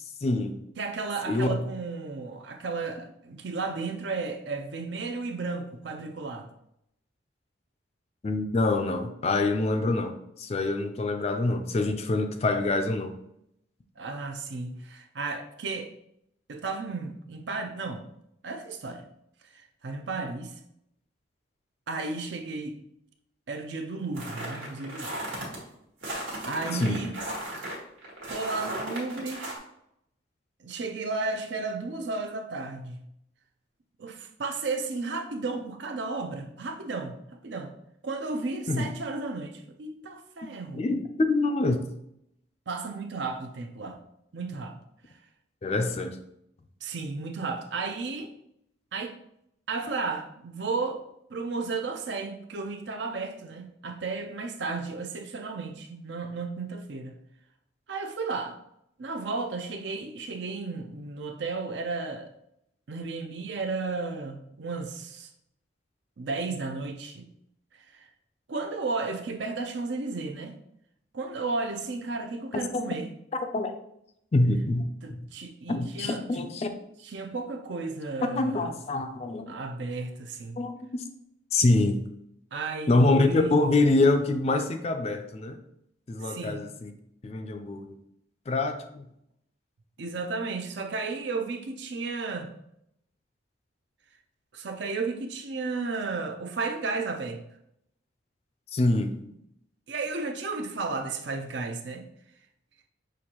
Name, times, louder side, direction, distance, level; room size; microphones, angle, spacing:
voice 1, 0.2-0.6 1.3-1.6 8.2-13.1 26.7-27.1 38.7-38.9 40.8-41.9 45.6-46.2 72.7-72.8 73.5-73.7 74.3-75.3 75.7-76.7 78.4-79.5 80.6-81.0 81.5-82.0 82.9-85.6 86.1-86.9 87.2-88.0 88.5-89.0 98.7-99.1, left 2 dB, 30° left, 0.3 m, -25 dB
voice 2, 0.8-6.5 14.0-15.9 16.5-18.0 18.4-19.0 19.5-20.5 21.9-22.8 23.5-25.1 26.4-27.2 28.3-29.4 30.6-33.0 34.0-37.2 37.4-37.7 38.0-40.8 42.7-44.0 44.3-44.8 46.8-48.3 48.9-49.1 49.7-51.0 51.3-57.2 57.9-58.6 59.0-62.3 62.9-65.3 66.2-67.3 67.9-68.0 68.5-70.6 71.1-73.1 75.0-76.3 77.0-78.7 79.5-80.6 82.5-83.6 86.2-86.6 90.0-92.5 94.5-97.4 99.9-102.1, right 3 dB, 65° right, 0.5 m, -33 dB
sound 1, 24.2-25.6 26.0-29.6, right 1 dB, 85° right, 1.5 m, -35 dB
6.2 x 2.5 x 2.9 m
head